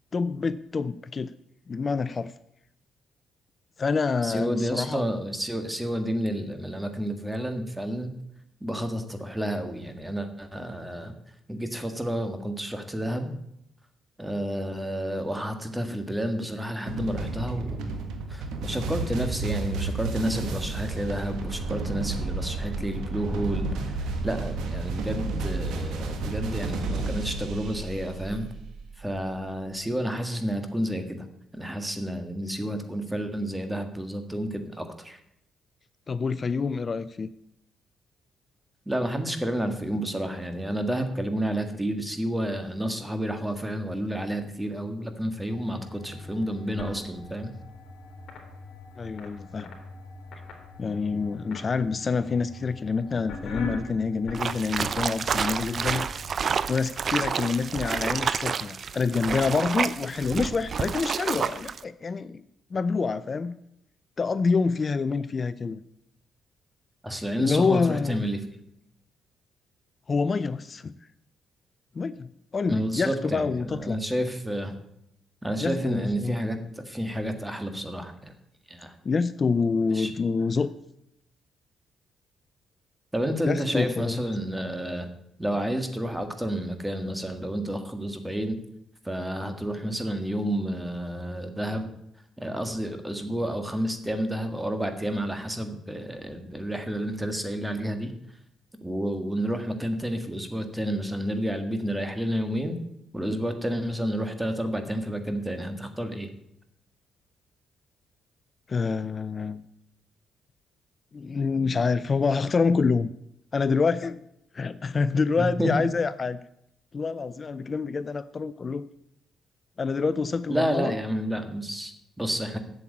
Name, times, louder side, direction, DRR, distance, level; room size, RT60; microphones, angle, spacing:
voice 1, 0.1-1.3 1.7-2.3 3.8-5.1 36.1-37.3 49.0-49.8 50.8-56.2 56.7-62.4 62.7-63.6 64.2-65.8 67.4-68.2 70.1-71.0 72.0-74.0 75.6-76.3 79.0-80.7 83.4-84.2 108.7-109.6 111.1-113.1 113.5-114.2 114.5-116.4 116.9-118.9 119.8-121.0, left 4 dB, 35° left, 15 dB, 0.4 m, -27 dB
voice 2, 4.2-8.1 8.6-11.1 11.5-13.3 14.2-17.8 18.3-28.5 29.0-31.3 31.5-35.2 38.9-47.5 67.0-68.4 72.7-74.7 75.4-78.3 78.7-79.0 79.9-80.1 83.1-85.1 85.4-88.6 89.1-91.9 92.4-98.1 98.8-102.8 103.1-106.3 115.4-115.7 120.5-122.6, equal, 10° right, 7 dB, 1.6 m, -30 dB
sound 1, 16.9-29.0, right 3 dB, 85° right, 1.6 m, -31 dB
sound 2, 45.5-56.4, left 2 dB, 65° left, 3.0 m, -42 dB
sound 3, 54.3-61.8, right 6 dB, 50° right, 0.5 m, -29 dB
8.0 x 7.5 x 8.4 m, 0.78 s
cardioid pair, 90°, 0 cm